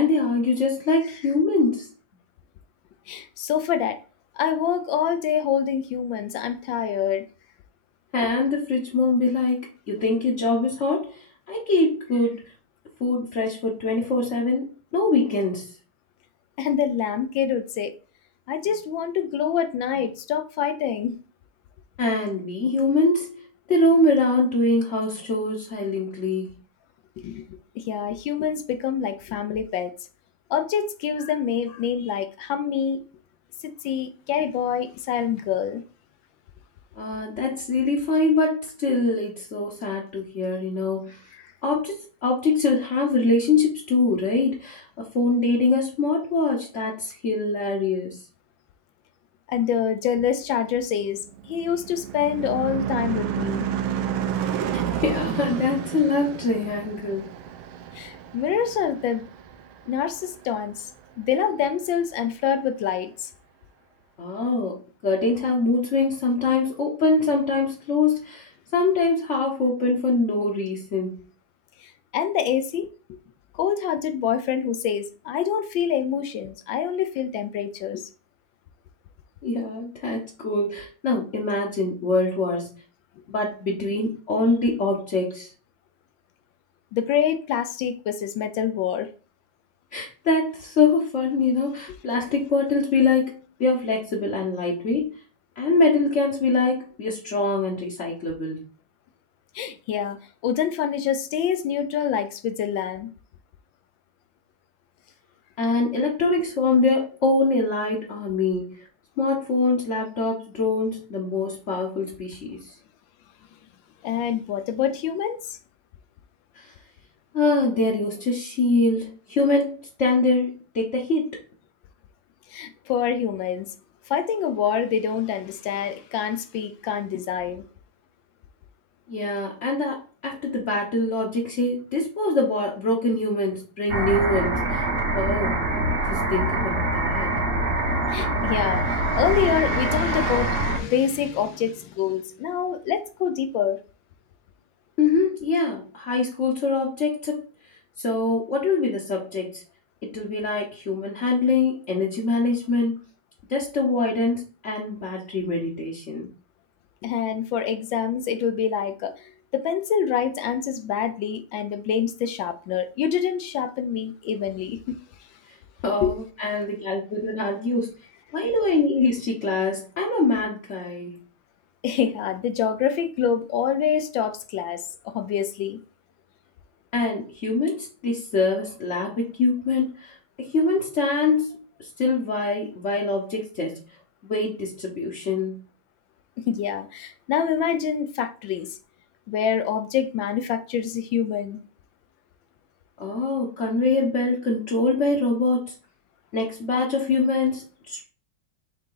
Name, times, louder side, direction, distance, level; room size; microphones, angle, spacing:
voice 1, 0.0-1.9 8.1-12.4 13.0-15.7 22.0-26.5 37.0-41.2 41.6-48.2 54.7-57.3 64.2-71.2 79.4-82.7 83.3-85.5 89.9-95.2 95.6-98.6 105.6-108.8 109.2-112.7 116.6-116.7 117.3-121.4 129.1-135.6 136.1-137.3 145.0-147.5 148.0-149.6 150.0-153.0 153.5-156.3 165.8-167.9 168.3-171.1 176.9-181.6 182.0-183.9 184.2-185.6 193.0-195.7 196.3-198.0, left 3 dB, 45° left, 1.1 m, -24 dB
voice 2, 3.1-4.0 4.4-7.3 16.6-17.9 18.5-21.2 27.2-29.9 30.5-33.0 33.6-35.8 49.5-51.2 51.5-53.7 57.9-59.3 59.9-60.9 61.2-63.3 71.8-72.9 73.5-78.0 86.9-89.1 99.5-103.1 114.0-115.6 122.5-123.7 124.1-127.6 138.1-143.8 157.0-165.0 166.0-166.1 171.8-175.8 186.5-188.7 189.3-191.6, left 8 dB, 70° left, 1.4 m, -26 dB
Car passing by / Truck / Engine, 51.1-59.8, right 9 dB, 90° right, 1.5 m, -30 dB
sound 1, 133.9-140.8, right 2 dB, 35° right, 1.1 m, -24 dB
6.7 x 3.6 x 3.9 m
omnidirectional pair, 2.2 m